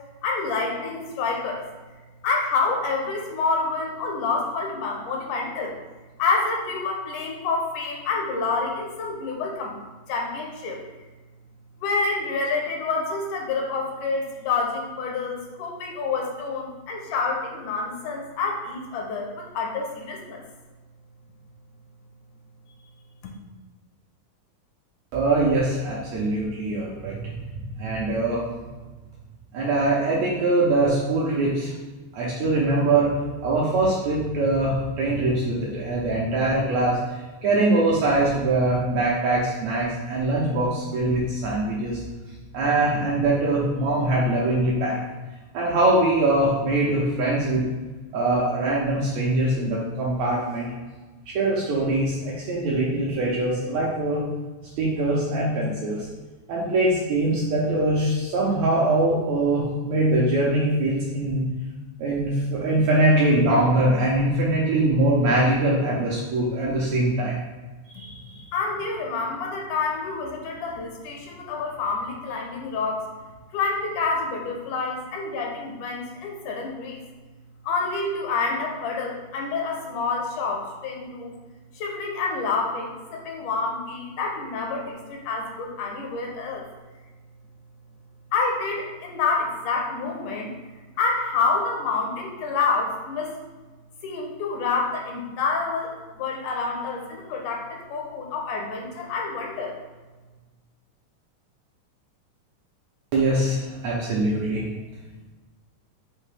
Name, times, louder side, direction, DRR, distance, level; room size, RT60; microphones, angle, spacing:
voice 1, 0.2-1.7 2.2-5.7 6.2-9.8 10.1-10.8 11.8-20.4 23.2-23.3 68.0-68.1 68.5-73.1 73.5-77.0 77.6-81.3 81.7-86.7 88.3-90.5 91.0-93.4 94.0-99.7, left 4 dB, 80° left, 1 dB, 2.0 m, -28 dB
voice 2, 25.1-27.3 27.8-28.4 29.5-31.7 32.1-33.1 33.4-37.0 37.4-42.0 42.5-45.0 45.5-47.7 48.1-50.7 51.3-54.2 54.8-56.1 56.5-61.5 62.0-67.3 67.9-68.2 103.1-104.7, right 2 dB, 80° right, -4 dB, 1.6 m, -22 dB
5.7 x 2.6 x 3.2 m, 1.2 s
omnidirectional pair, 3.7 m